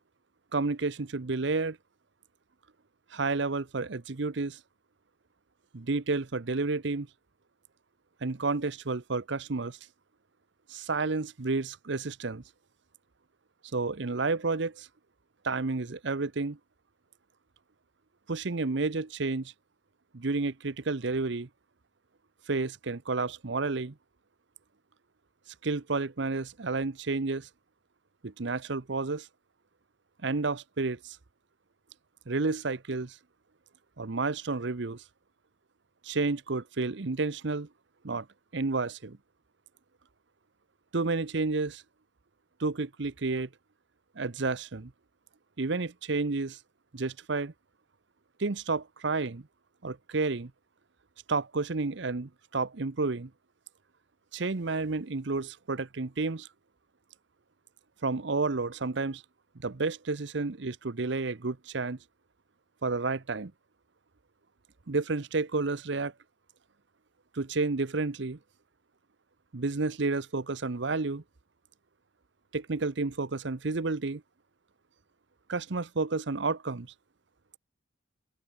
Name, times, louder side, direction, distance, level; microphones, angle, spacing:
voice 1, 0.5-1.8 3.1-4.6 5.7-7.1 8.2-9.8 10.7-12.4 13.7-14.9 15.4-16.6 18.3-19.5 20.1-21.5 22.5-23.9 25.6-27.5 28.2-29.3 30.2-31.2 32.3-33.2 34.0-35.0 36.0-37.7 38.0-38.3 38.5-39.2 40.9-41.8 42.6-43.5 44.2-44.9 45.6-46.6 46.9-47.5 48.4-49.4 49.8-50.5 51.3-53.3 54.3-56.5 58.0-59.2 59.6-62.0 62.8-63.5 64.9-66.1 67.3-68.4 69.5-71.2 72.5-74.2 75.5-76.9, right 3 dB, 60° right, 0.8 m, -31 dB
head